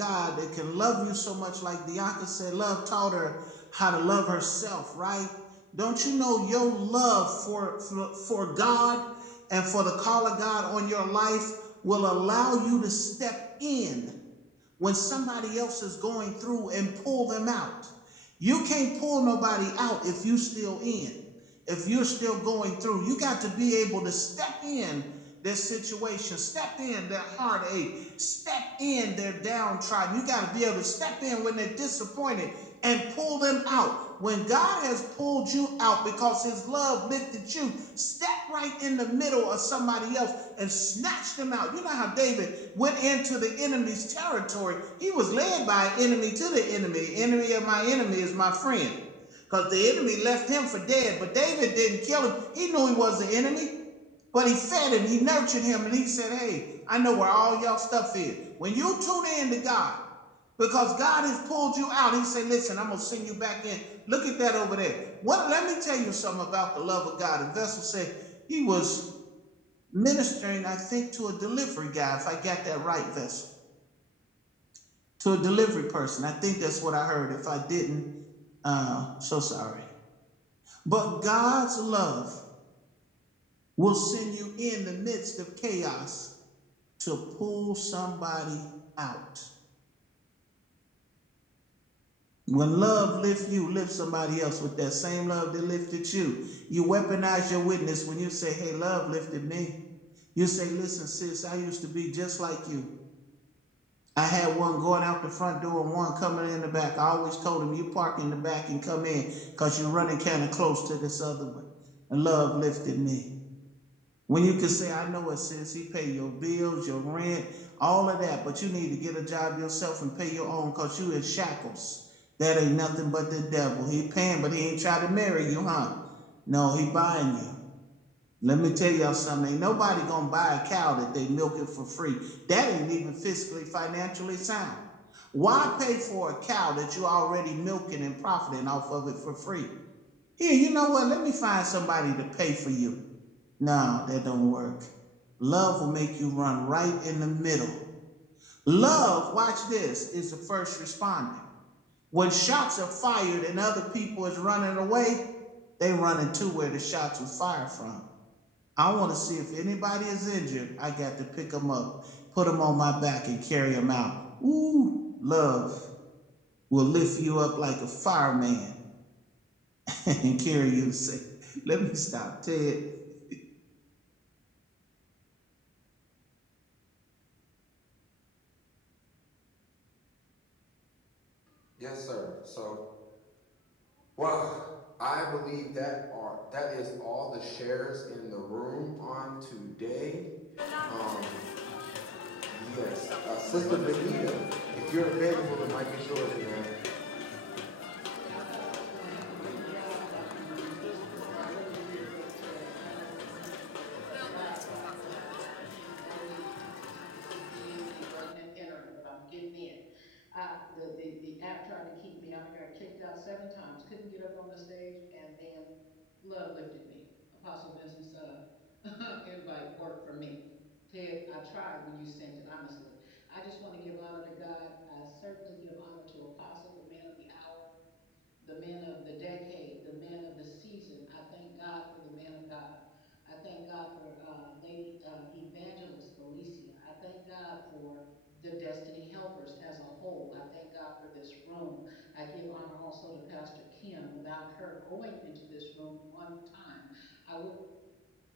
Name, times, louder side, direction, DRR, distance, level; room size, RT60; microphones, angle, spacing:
voice 1, 0.0-5.3 5.7-14.1 14.8-17.7 18.1-21.1 21.7-25.0 25.4-33.9 34.2-48.9 49.3-53.7 54.3-56.6 56.9-60.0 60.6-63.8 64.1-64.9 65.2-68.1 68.5-69.0 69.9-73.4 75.2-78.0 78.6-79.8 80.7-82.2 83.8-86.3 87.0-88.7 89.0-89.5 92.5-99.7 100.4-102.9 104.2-111.6 112.1-113.2 114.3-122.0 122.4-125.9 126.5-127.6 128.4-134.8 135.1-139.7 140.4-142.9 143.6-144.9 145.4-147.8 148.4-151.4 152.1-155.2 155.8-158.0 158.8-164.1 164.4-164.9 165.2-165.9 166.7-168.7 169.9-172.8, right 1 dB, 20° right, 4 dB, 0.4 m, -28 dB
voice 2, 181.8-182.8 184.2-184.7 185.0-190.3 190.9-191.4 192.5-194.4 194.7-196.7, left 1 dB, 5° left, -4 dB, 1.3 m, -34 dB
sound 1, 190.6-208.3, left 6 dB, 85° left, 0.4 m, -39 dB
voice 3, 198.1-215.7 216.2-217.0 217.4-218.4 218.8-220.4 220.9-227.7 228.4-238.0 238.3-247.5, equal, 55° left, -2 dB, 2.1 m, -45 dB
8.9 x 3.6 x 5.5 m, 1.2 s
head